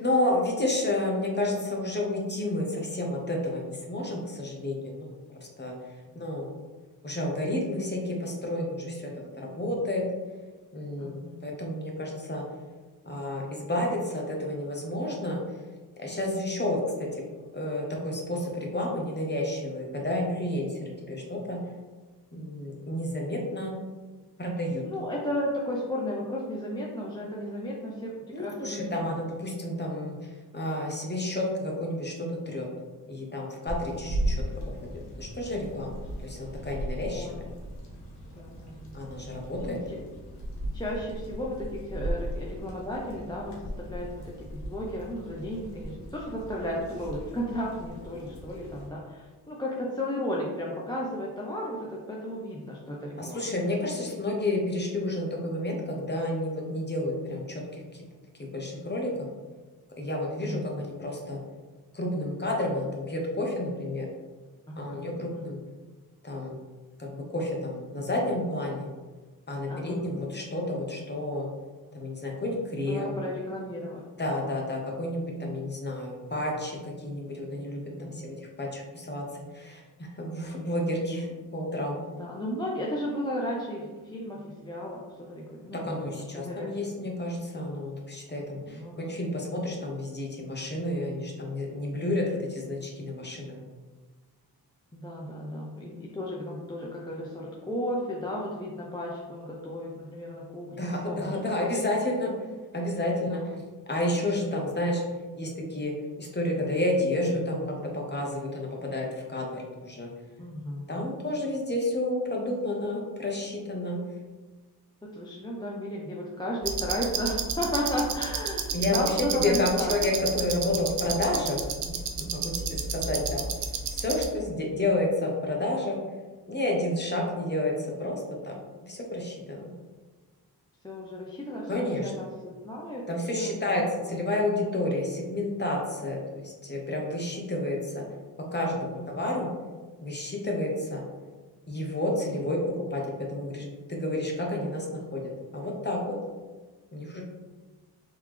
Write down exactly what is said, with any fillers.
Но видишь, э, мне кажется, уже уйти мы совсем от этого не сможем, к сожалению. Ну, просто, ну, уже алгоритмы всякие построены, уже всё это вот работает. М, поэтому, мне кажется, а, избавиться от этого невозможно. А щас же ещё вот, кстати, э, такой способ рекламы ненавязчивый, когда инфлюенсеры тебе что-то, м, незаметно продают. Ну, это такой спорный вопрос. Незаметно, уже это незаметно все Ну, прекрасно слушай, там видят. она, допустим, там, а, себе щёткой какой-нибудь что-то трёт, и там в кадре чуть-чуть щётка попадёт. Это ж тоже реклама. То есть она такая ненавязчивая. Вот. Да-да. Она же Ну, работает. те чаще всего вот этих, э, рекламодателей, да, вот заставляют вот этих блогеров, ну, за деньги, конечно, не то, что заставляют, самому контракт у них тоже, что ли, там, да. Ну, как-то целый ролик прям показывает товар вот этот, поэтому видно, что это А реклама. слушай, мне кажется, что многие перешли уже на такой момент, когда они вот не делают прям чётких каких-то таких больших роликов. Я вот вижу, как они просто крупным кадром, она там пьёт кофе, например, а у Ага. неё Мгм. крупным там как бы кофе там на заднем плане, а на Ага. переднем вот что-то вот, что там, я не знаю, какой-нибудь Было крем. прорекламировано. Да-да-да, какой-нибудь там, я не знаю, патчи какие-нибудь. Вот они любят там все в этих патчах тусоваться, блогерки по утрам. Да, но многие это же было раньше и в фильмах, и в сериалах всюду реклам Так ну, оно и сейчас там есть, мне кажется. Оно так считай, там Ну какой-нибудь фильм посмотришь, там везде эти машины, они ж там не не блюрят вот эти значки на машинах. Да-да-да. И и тоже, ну, тоже какой-то сорт кофе, да, вот видно пачку, он готовит, например, на кухне, на Да-да-да, солнышке. обязательно, обязательно. Да. А ещё же там, знаешь, есть такие истории, когда и одежду там как-то показывают, она попадает в кадр тоже. Мгм. Там тоже везде всё продумано, просчитано. Вот мы живём, да, в мире, где вот каждый старается Я нам вообще что-то тебе, как навязать. человек, который работал в продажах, могу тебе сказать, да, всё, что сде делается в продажах, ни один шаг не делается просто так. Всё просчитано. Всё уже рассчитано, всё Конечно. изначально все знают, Там и всё всё считается: целевая аудитория, сегментация, то есть, э, прям высчитывается по каждому товару, высчитывается его целевой покупатель. Поэтому говоришь ты говоришь: "Как они нас находят?" А вот так вот. У них же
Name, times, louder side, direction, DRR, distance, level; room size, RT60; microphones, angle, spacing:
voice 1, 0.0-5.7 6.1-6.5 7.0-10.0 10.7-12.4 13.1-15.4 16.0-16.8 17.1-17.2 17.5-21.6 22.3-23.7 24.4-24.8 28.3-30.1 30.5-32.7 33.1-34.7 35.2-37.4 38.9-39.8 53.2-58.0 58.4-59.1 60.0-61.4 61.9-64.1 64.8-65.6 66.2-66.5 67.0-68.9 69.5-71.5 71.9-73.2 74.2-79.2 79.5-81.3 81.5-82.0 85.8-93.6 100.8-102.3 102.7-103.4 103.9-105.0 105.4-105.9 106.2-107.6 107.9-110.1 110.9-114.0 118.7-121.6 122.2-123.5 123.9-126.0 126.5-128.1 128.4-128.5 128.8-129.7 131.7-132.1 133.1-138.0 138.5-139.5 140.0-141.0 141.7-142.6 142.9-143.0 143.3-144.9 145.1-145.2 145.5-146.2 146.9-147.2, left 1 dB, 25° left, -1 dB, 0.9 m, -30 dB
voice 2, 11.0-11.4 24.9-29.2 37.1-37.4 38.4-39.0 39.6-40.0 40.6-53.4 60.4-60.8 64.7-65.5 69.7-70.0 72.9-74.1 78.0-78.2 82.1-86.0 86.3-86.7 88.7-89.1 94.9-101.4 103.3-103.5 110.4-111.2 113.9-114.0 115.0-119.9 123.2-123.3 130.8-133.0 133.3-134.1 138.9-139.1 142.4-142.5, equal, 10° left, -4 dB, 0.6 m, -34 dB
sound 1, 33.6-48.9, right 1 dB, 90° left, 1.0 m, -37 dB
sound 2, 116.6-124.2, right 6 dB, 90° right, 0.5 m, -32 dB
3.5 x 3.2 x 3.3 m, 1.3 s
wide cardioid pair, 75°, 40 cm